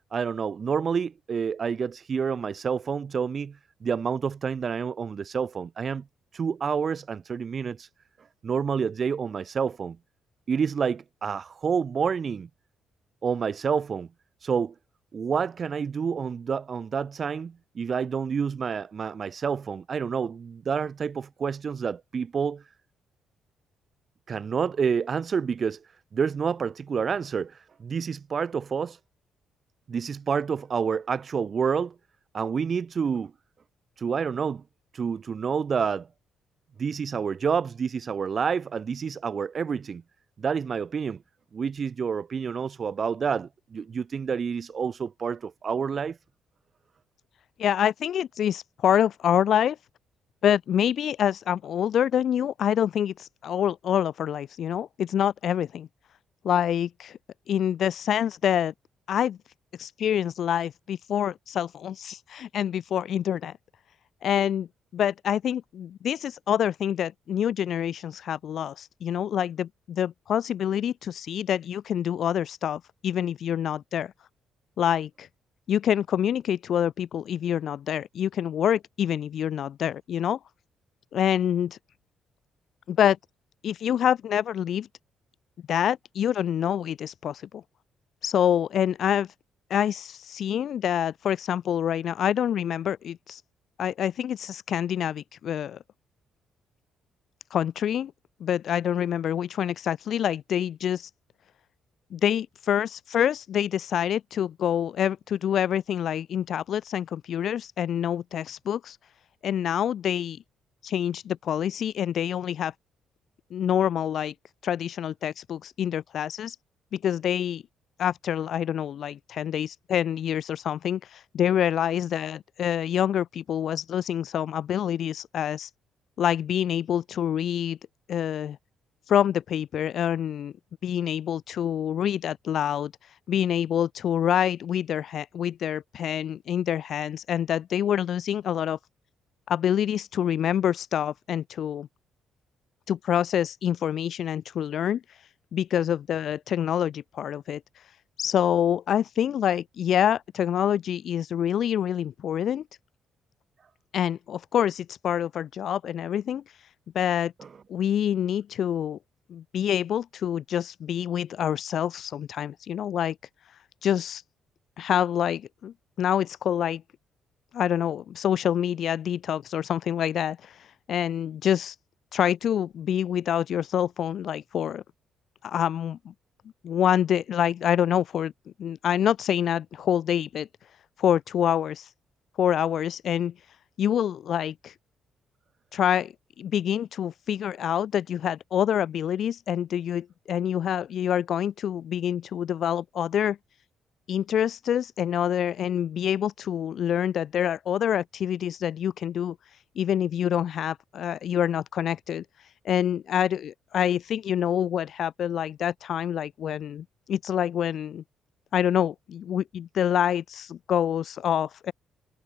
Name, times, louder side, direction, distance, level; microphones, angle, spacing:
voice 1, 0.1-6.0 6.3-7.9 8.4-10.0 10.5-12.5 13.2-14.1 14.4-14.7 15.1-22.6 24.3-25.8 26.1-29.0 29.9-31.9 32.3-33.3 34.0-34.6 34.9-36.1 36.8-40.0 40.4-41.2 41.5-46.2 157.4-157.5, right 6 dB, 45° right, 0.7 m, -28 dB
voice 2, 47.6-49.8 50.4-55.9 56.4-57.2 57.5-58.7 59.1-59.4 59.8-63.5 64.2-64.7 64.9-74.1 74.8-75.3 75.7-80.4 81.1-81.8 82.9-83.2 83.6-84.9 85.7-87.6 88.2-89.3 89.7-93.4 93.8-95.8 97.5-98.1 98.4-101.1 102.1-109.0 109.4-110.4 110.8-112.7 113.5-114.3 114.6-116.6 116.9-117.6 118.0-125.7 126.2-127.8 128.1-128.6 129.1-130.5 130.8-138.8 139.5-141.9 142.9-147.9 148.2-152.6 153.9-156.7 156.9-157.3 157.7-159.0 159.3-163.1 163.4-164.2 164.8-166.8 167.5-171.8 172.1-174.8 175.4-176.1 176.6-178.3 178.6-180.5 181.0-181.9 182.4-183.3 183.8-184.7 185.7-193.4 194.1-208.0 208.5-211.7, left 9 dB, 65° left, 1.2 m, -26 dB
cardioid pair, 90°, 0 cm